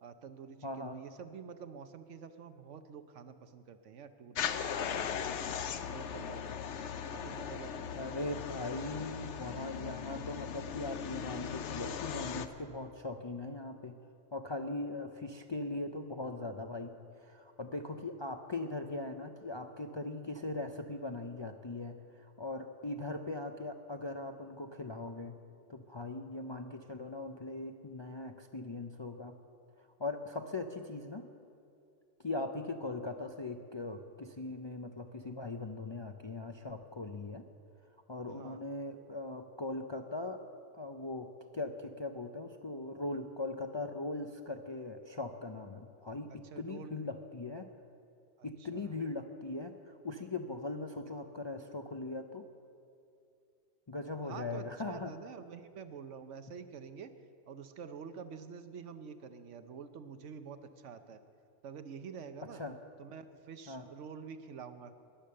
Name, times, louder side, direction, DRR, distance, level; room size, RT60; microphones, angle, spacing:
voice 1, 0.0-5.4 5.9-6.6 7.1-8.1 38.3-38.6 46.3-46.9 48.4-48.9 54.3-57.1 57.5-61.2 61.6-62.6 63.0-64.9, right 6 dB, 80° right, 10 dB, 1.1 m, -48 dB
voice 2, 0.6-1.0 7.9-14.0 14.3-16.9 17.2-25.3 25.7-29.4 30.0-31.3 32.2-37.5 38.1-40.4 40.7-47.7 48.4-52.4 53.9-55.1 62.5-62.8 63.7-63.9, left 2 dB, 40° left, 5 dB, 0.4 m, -40 dB
sound 1, 4.4-12.5, left 7 dB, 75° left, 1.0 m, -38 dB
20.5 x 6.9 x 7.6 m, 2.6 s
omnidirectional pair, 1.2 m